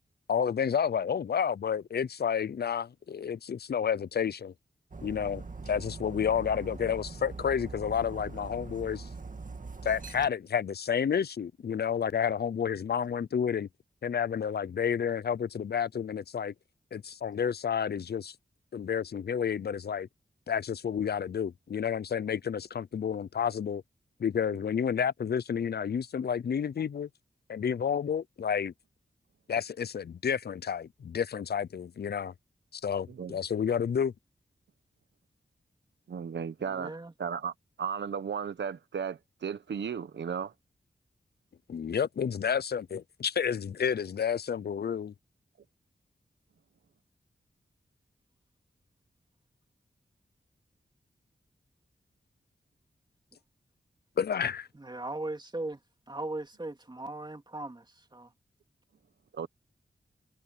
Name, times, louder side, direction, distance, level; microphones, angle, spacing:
voice 1, 0.3-4.5 5.0-9.1 9.8-13.7 14.0-16.5 16.9-18.3 18.7-20.1 20.5-23.8 24.2-27.1 27.5-28.7 29.5-32.3 32.7-34.1 41.7-45.1 54.2-54.7, left 7 dB, 65° left, 0.6 m, -30 dB
Dog, 4.9-10.3, right 4 dB, 45° right, 2.1 m, -42 dB
voice 2, 33.1-33.4 36.1-36.9 37.2-37.5 37.8-40.5 59.3-59.5, right 7 dB, 85° right, 1.1 m, -35 dB
voice 3, 36.6-37.1 54.7-55.8 56.1-58.3, right 2 dB, 25° right, 3.3 m, -38 dB
wide cardioid pair, 80°, 18 cm